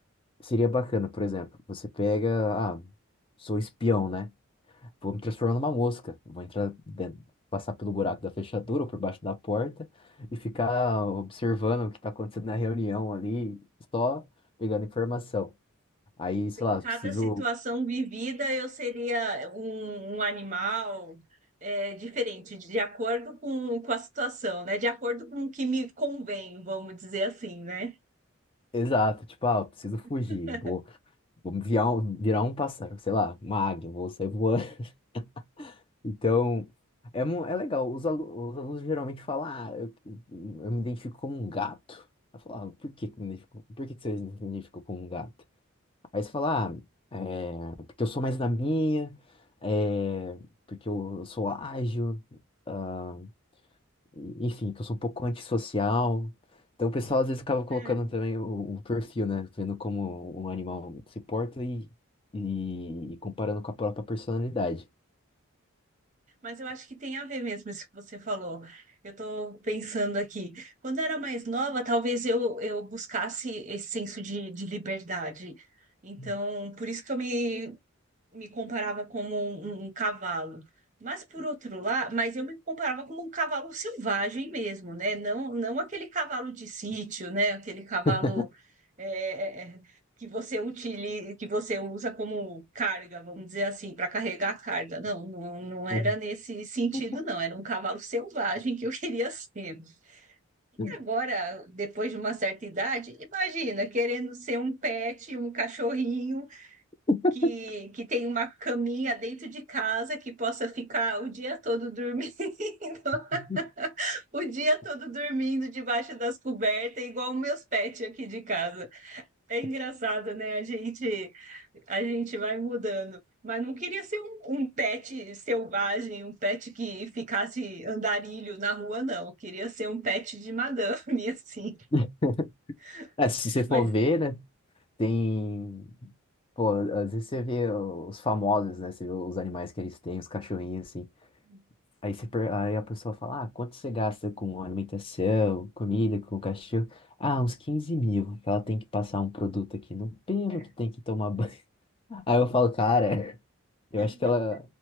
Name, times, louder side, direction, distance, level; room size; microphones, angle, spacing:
voice 1, 0.4-2.8 3.4-4.3 5.0-7.2 7.5-9.9 10.2-13.6 13.9-14.2 14.6-15.5 16.2-17.4 28.7-30.8 31.4-35.8 36.0-36.7 37.1-42.0 42.5-43.4 43.8-45.3 46.1-46.8 47.1-49.2 49.6-50.4 50.7-52.2 52.7-53.3 54.2-56.3 56.8-61.9 62.3-64.8 76.2-76.3 88.1-88.4 95.9-96.1 96.9-97.0 100.8-101.0 107.1-107.5 113.3-113.6 131.9-132.5 133.2-134.4 135.0-136.1 136.6-141.1 142.0-151.6 152.1-153.4 153.9-154.6, left 2 dB, 25° left, 0.4 m, -29 dB
voice 2, 16.6-21.2 21.6-27.9 30.5-30.7 57.7-57.9 66.4-75.6 76.0-77.8 78.3-80.6 81.0-88.5 89.0-89.9 90.2-100.3 100.8-106.8 107.4-119.2 119.5-131.8 132.8-133.1 133.7-133.9 141.5-141.6 154.0-154.1, right 1 dB, 35° right, 0.8 m, -32 dB
3.0 x 2.1 x 3.0 m
head